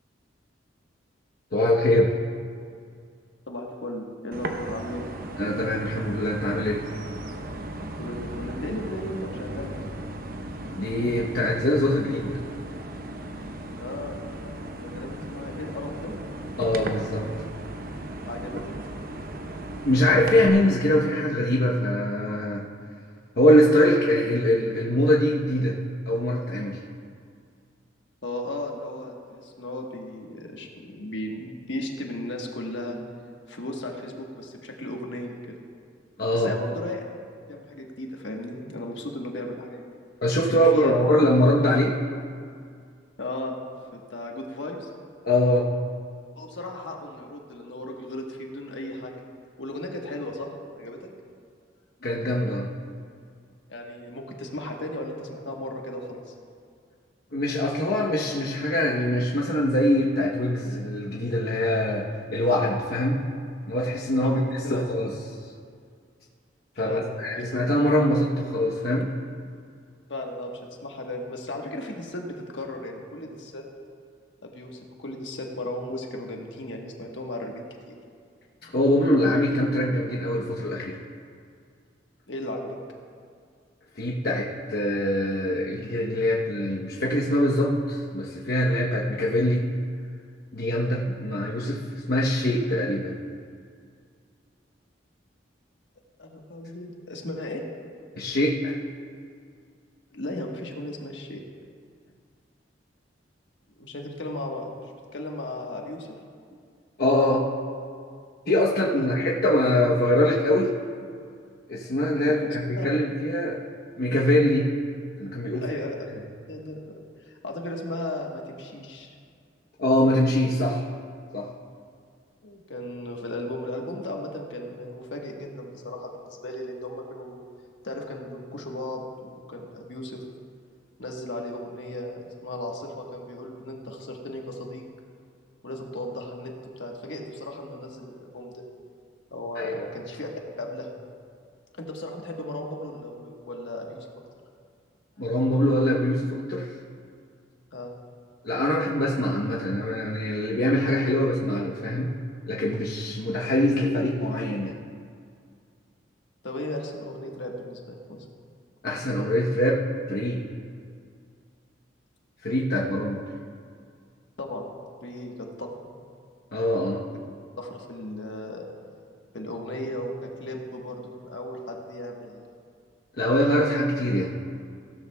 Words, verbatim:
صباح الخير. صباح الفل، ايه الاخبار؟ عامل ايه؟ انا تمام الحمد لله، انت عامل ايه؟ كله زي الفل. ايه الاغنيه اللي مشغلها دي؟ دي بتاعت زياد زوز جديد. اه، تقريبا اسمها ايه القرف ده؟ اه بالظبط. عجبتني. مش عارف، فيها ميمز كده وفي حاجات غريبه. ف هو الستايل ك- ال- ال- الموضه دي جديده، اول مره تتعمل. هو اه اللي هو تحس ان هو بي... بي... بيشتم الناس كلها في بوست على الفيسبوك بس بشكل اغنيه كده. بس هي اه. برضه رايقه يعني، بيعمل حاجه جديده، فاهمني؟ انا مبسوط انه بيعمل حاجه بس شفت بقى جديده. مروان لما رد عليه. اه، في بتاع جود فايبس. اه. هو بصراحه حقه انه يرد لان هو راجل غلط فيه بدون اي حاجه. والاغنيه كانت حلوه، صح؟ عجبتك؟ كانت جامده. يعني ممكن تسمعها تاني ولا انت سمعتها مرة كده وخلاص؟ مش اصل هو مش مش حاجه يعني، مش مثلا زي بتاعت ويجز الجديده اللي هي الوعد، فاهم؟ اللي هو تحس ان هو اه، بيدس لازم وخلاص. فبس لازم يعني سمعتها مره انبسطت وخلاص، فاهم؟ فعلا. اه، مش هتسمعها تاني. بس على فكرة في دسات بتتكرر يعني، كل دسات أبي يوسف وكل دسات مروان موسى كانوا جامدين يعني، سمعتهم على ريبيت كتير. هو بابلو اللي عامل كام تراك جامدين قوي الفترة الأخيرة. ايه اللي عاجبك؟ في بتاعت آه، الجديدة دي اللي هي بال- مش فاكر اسمها بالظبط، بس فيها اللي هي بتاعت ميكافيلي. دي جامدة مع يوسف، اسمها الشيء تقريبا. انا بعمل اسمها ايه؟ الشيء. لا يا عم، مفيش أغنية اسمها الشيء. مش انت بتتكلم مع مش بتتكلم مع أبي يوسف؟ اه اه. في أصلا لا، حتة ما فيرالت قوي، اسمها اللي هي كان اسمها بيتكلم فيها ميكافيلي، اللي كان بيقول فيها. ايوه، اعتقد اسمها ما تمشيش. اه ما تمشيش، صح صح. كان في الألبوم الألبوم ده عامة كان مفاجئ جدا بصراحة بالنسبة لي، لأن هما كانوا تعرف كانوا بينكشوا بعض، وكان أبي يوسف نزل عليه أغنية اسمها العاصفة، كان بيقول له إن أنت خسرتني كصديق ولازم توضح على النت وبتاع. اتفاجئت بصراحة إنه نزل الألبوم ده، هو ما كانش فيه أي حاجة قبلها. أنت بصراحة بتحب مروان بابلو ولا ولا أبي يوسف أكتر؟ مروان بابلو ولا أبو يوسف أكتر؟ آه. لا انا بحب اسمع عامه، انا يعني اللي بيعمل حاجه حلوه بسمع له، فاهم؟ لكن مش متحيز لفريق معين يعني. طب إيه أحسن أغنية راب بالنسبة لك مثلا؟ احسن اغنيه راب فري. فري بتاعت مروان بابلو. طبعا، في كانت طفرة. اه اه. طفرة في ال- في الأغنية، وككليب برضو كان أول حد يعمل لا هو غيرت حاجات كتير يعني.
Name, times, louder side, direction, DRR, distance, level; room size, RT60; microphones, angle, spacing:
voice 1, 1.5-2.1 5.4-6.9 10.8-12.4 16.6-17.3 19.8-22.7 23.4-25.8 26.1-26.8 36.2-36.5 40.2-42.0 45.2-45.7 52.0-52.7 57.3-63.2 63.6-64.4 64.7-65.1 66.8-69.1 78.7-81.0 84.0-89.7 90.5-93.2 98.2-98.8 107.0-107.5 108.5-110.7 111.7-113.6 114.0-114.7 115.2-115.6 119.8-120.8 121.3-121.5 139.6-139.9 145.2-146.7 148.4-152.1 152.5-154.8 158.8-159.8 160.1-160.4 162.4-163.2 166.5-167.0 173.2-174.4, left 1 dB, 60° left, -4 dB, 1.0 m, -23 dB
voice 2, 3.5-5.0 8.0-9.9 13.8-16.1 18.3-18.7 28.2-33.0 33.5-35.6 36.3-37.0 37.5-40.0 40.5-40.9 43.2-44.9 46.4-49.1 49.6-50.5 50.7-51.0 53.7-56.3 64.2-64.8 66.8-67.4 70.1-70.5 70.8-73.6 74.4-77.6 77.9-78.0 82.3-82.8 96.2-97.6 100.1-101.4 103.8-106.1 109.0-109.1 112.2-112.9 115.5-116.1 116.5-119.2 122.4-127.4 127.8-130.2 131.0-134.8 135.6-138.6 139.3-140.3 140.6-140.9 141.8-144.1 147.7-147.9 156.4-158.2 164.4-164.7 165.0-165.7 167.6-168.6 169.3-172.5, left 1 dB, 75° left, 1 dB, 1.3 m, -35 dB
sound 1, 4.3-20.5, right 1 dB, 55° right, 0.8 m, -36 dB
16.0 x 12.5 x 2.3 m, 2.2 s
head